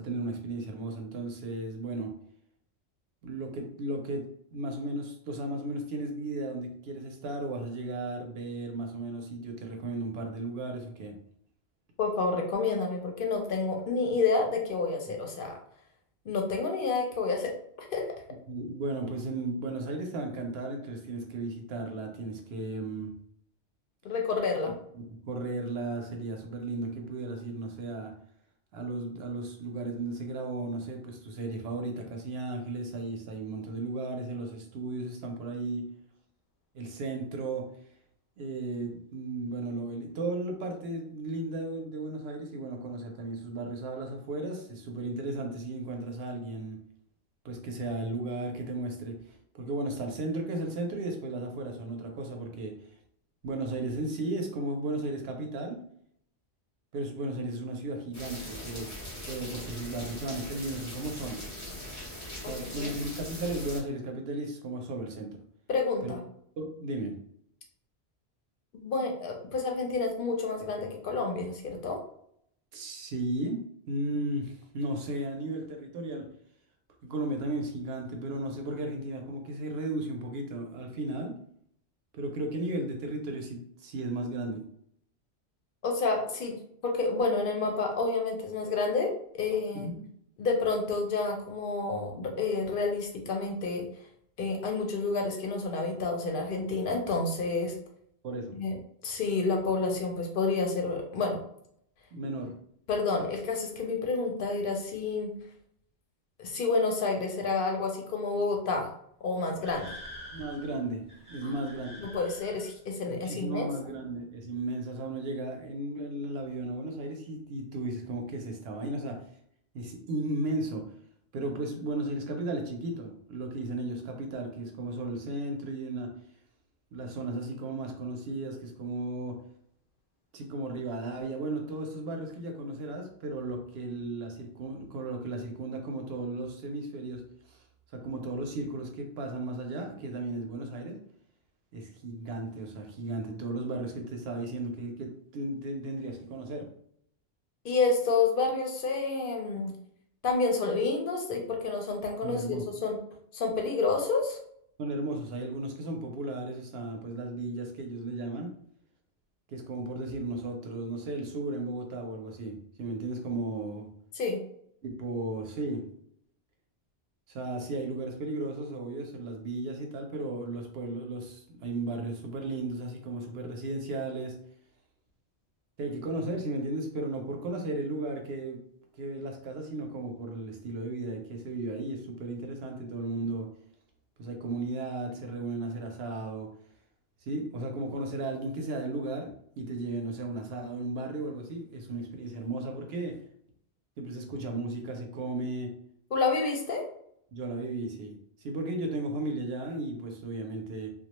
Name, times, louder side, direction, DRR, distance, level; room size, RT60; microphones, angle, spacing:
voice 1, 0.0-2.1 3.2-4.2 4.5-11.2 18.5-23.1 24.9-28.1 28.7-35.9 36.7-37.7 38.4-46.8 47.4-49.2 49.6-52.7 53.4-55.8 56.9-58.9 59.3-61.5 62.5-65.4 66.0-66.1 66.6-67.1 72.7-76.3 77.0-81.4 82.1-84.6 89.7-90.0 98.2-98.6 102.1-102.5 110.3-111.0 111.3-112.1 113.1-119.2 119.7-120.8 121.3-126.1 126.9-129.4 130.3-137.2 137.5-137.6 137.9-141.0 141.7-146.7 152.2-152.6 154.8-158.5 159.5-163.9 164.8-165.8 167.3-174.4 175.8-178.6 179.0-183.5 184.2-186.5 187.3-189.3 189.6-193.1 194.0-195.7 197.3-198.1 198.4-200.9, right 2 dB, 70° right, 3 dB, 0.8 m, -35 dB
voice 2, 12.0-15.6 16.3-17.5 17.8-18.1 24.0-24.7 62.4-62.9 65.7-66.2 68.7-72.0 85.8-86.6 86.8-89.9 90.4-93.8 94.4-97.7 98.5-98.8 99.0-101.4 102.9-105.3 106.4-108.9 109.2-109.9 111.4-111.5 112.0-113.7 147.6-149.7 150.2-153.0 153.3-154.4 164.1-164.4 196.1-196.8, left 4 dB, 60° left, 2 dB, 0.7 m, -29 dB
sound 1, 58.1-63.8, left 1 dB, 20° left, 0.6 m, -41 dB
sound 2, 109.6-112.8, equal, 5° right, 0.9 m, -46 dB
2.3 x 2.1 x 2.9 m, 0.68 s
omnidirectional pair, 1.1 m